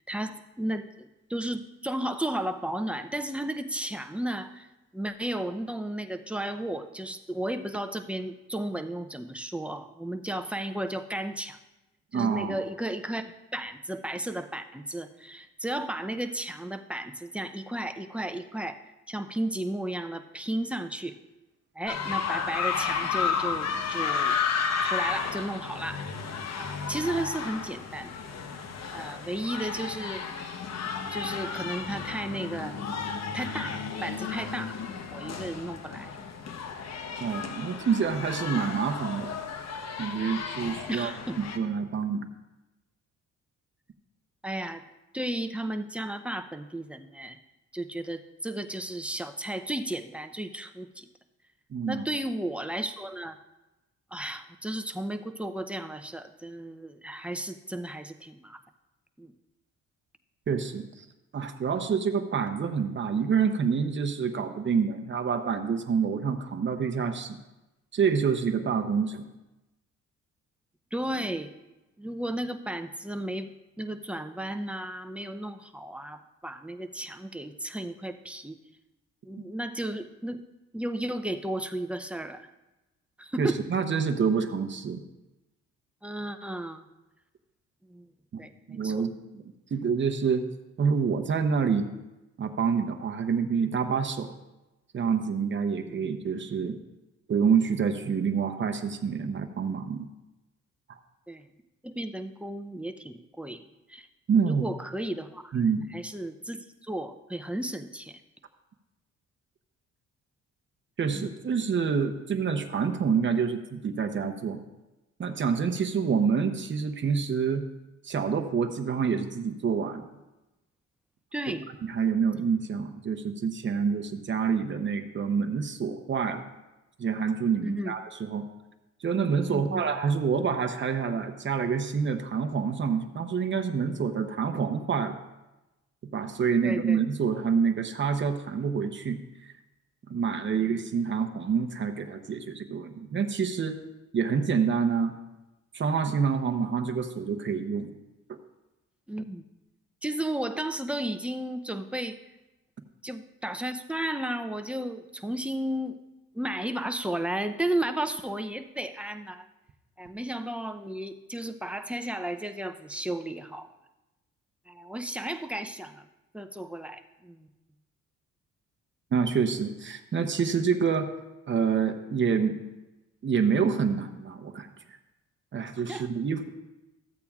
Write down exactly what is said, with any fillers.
它那都是装好做好了保暖，但是它那个墙呢没有弄那个 drywall， 就是我也不知道这边中文用怎么说，我们叫翻译过来叫干墙，就是那个一个一块板子，白色的板子，只要把那个墙的板子这样一块一块一块像拼积木一样的拼上去，哎，那白白的墙就就就出来了，就弄好了。其实还是很简单的，呃，唯一的就是就是可能它太那个太大，板子太大，我一个人弄不来。哦，那听起来还是蛮麻烦的，感觉就需要很多人来帮忙。哎呀，对于他们加拿大本地人呢，就觉得这个就是小菜最简单、最初级的。嗯、那对于我来说呢，哎呀，我真是从没做过这样的事，真是还是真的还是挺麻烦。嗯，确实啊，主要是这个板子很大，一个人肯定就是搞不定的，然后把板子从楼上扛到地下室，这个就是一个大工程。对，如果那个板子没那个转弯呐、啊，没有弄好啊，把那个墙给蹭一块皮，那就那又又给多出一个事儿了。确实，那真是得不偿失。嗯嗯嗯，对，没错。我记得就是，要是我在那里啊帮你的话，还可能给你搭把手，这样子应该也可以，就是不用去再去另外花一些请人来帮忙。对，这边人工也挺贵，嗯、如果可以的话，嗯，还是自己做会很省钱。确实，就是这边的传统应该就是自己在家做。那讲真，其实我们其实平时小的活基本上也是自己做完。对。你还有没有印象？就是之前就是家里的那个门锁坏了，之前还住你们家的时候。嗯就那门锁坏了，还是我把它拆下来，加了一个新的弹簧上去。当时应该是门锁的弹簧坏了，对吧？所以那个门锁它的那个插销弹不回去，买了一个新弹簧才给它解决这个问题。那其实也很简单呢，双上新弹簧，马上这个锁就可以用。嗯，其实我当时都已经准备，就打算算了，我就重新买一把锁来，但是买把锁也得安呐、啊，哎，没想到你就是把它拆下来就这样子修理好了，哎，我想也不敢想啊，这做不来，嗯。那确实，那其实这个呃也也没有很难吧，我感觉，哎，就是一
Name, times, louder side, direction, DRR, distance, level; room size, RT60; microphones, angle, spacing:
voice 1, 0.1-4.7 4.9-11.6 12.1-13.2 13.5-18.8 19.1-21.2 21.8-24.3 24.8-26.0 26.6-28.1 28.9-30.2 31.1-32.8 33.3-34.8 35.1-36.2 37.8-37.9 40.9-41.4 44.4-44.8 45.1-47.4 47.7-51.1 51.9-53.4 54.1-58.6 59.2-59.3 70.9-71.5 72.0-73.5 73.8-78.6 79.2-80.4 80.7-82.5 83.2-83.6 86.0-86.9 87.8-88.1 88.4-89.1 95.8-96.1 101.3-101.5 101.8-103.6 103.9-104.1 104.4-105.6 105.9-108.2 111.1-111.3 121.3-121.7 127.6-127.9 129.5-129.8 136.6-137.0 149.1-149.4 150.0-152.2 153.0-156.0 156.3-159.5 160.0-163.7 164.7-166.1 166.3-167.5 175.9-176.1, right 1 dB, 5° right, 7 dB, 0.5 m, -34 dB
voice 2, 12.1-12.6 37.2-39.4 40.0-41.1 41.6-42.3 51.7-52.0 60.5-61.0 61.3-67.4 67.9-69.2 83.4-85.0 88.7-89.4 89.7-90.4 90.8-91.9 92.4-94.3 94.9-96.8 97.3-100.1 100.9-101.0 104.3-104.7 105.5-105.9 111.0-114.6 115.2-117.7 118.0-120.1 121.9-126.4 127.0-128.4 129.0-135.2 136.1-139.5 140.1-143.8 144.1-145.1 145.7-147.9 148.3-148.4 169.1-171.1 171.5-172.6 173.2-174.7 175.5-176.5, right 6 dB, 40° right, 7 dB, 0.7 m, -27 dB
sound 1, 21.9-41.6, left 6 dB, 60° left, 0.9 m, -33 dB
14.0 x 8.3 x 2.4 m, 1.0 s
cardioid pair, 90°, 30 cm